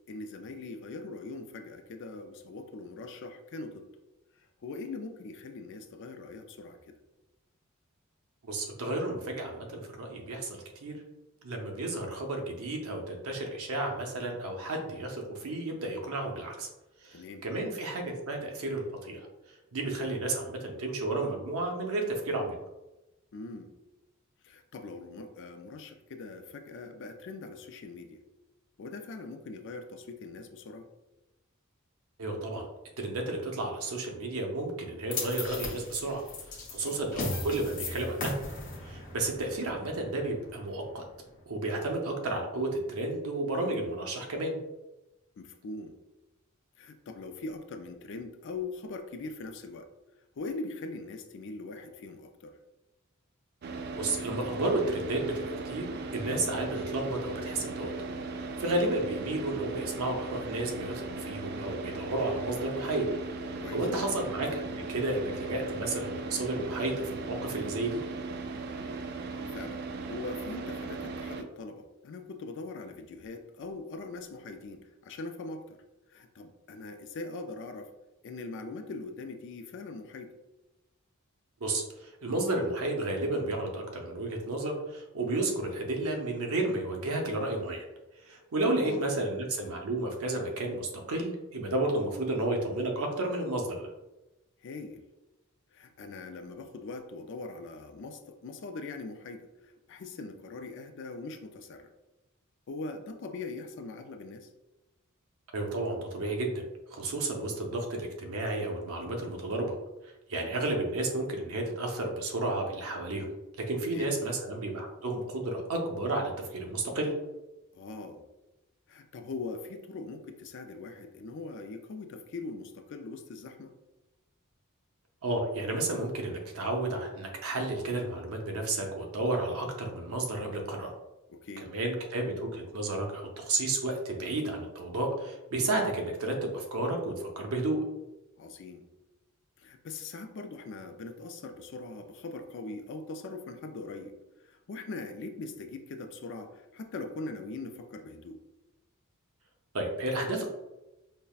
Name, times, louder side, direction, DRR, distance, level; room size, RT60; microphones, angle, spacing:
voice 1, 0.1-3.9 4.4-7.0 17.1-17.4 23.3-23.7 24.4-28.2 28.8-30.9 36.8-37.0 45.4-46.0 46.8-49.9 50.4-52.6 63.6-63.8 69.5-75.8 76.1-77.9 78.2-80.3 88.8-89.0 94.6-95.0 95.7-99.5 99.9-101.9 102.7-104.5 113.8-114.1 117.7-118.2 118.9-123.7 131.3-131.7 138.4-138.8 139.6-144.1 144.4-148.4, left 3 dB, 60° left, 7 dB, 0.4 m, -41 dB
voice 2, 8.4-10.9 11.4-16.7 17.0-19.3 19.7-22.6 32.2-32.7 33.0-36.2 36.7-38.4 38.8-41.0 41.5-44.6 54.0-55.8 56.1-57.9 58.4-63.1 63.7-68.0 81.6-87.8 88.2-93.9 105.5-106.6 106.9-109.8 110.0-113.3 113.6-117.1 125.2-130.9 131.6-137.8 149.7-150.5, right 2 dB, 80° right, 2 dB, 0.7 m, -32 dB
sound 1, 35.1-41.4, left 2 dB, 40° left, 0.7 m, -38 dB
Car / Idling, 53.6-71.4, right 3 dB, 50° right, 0.3 m, -38 dB
5.3 x 2.1 x 2.3 m, 1.0 s
head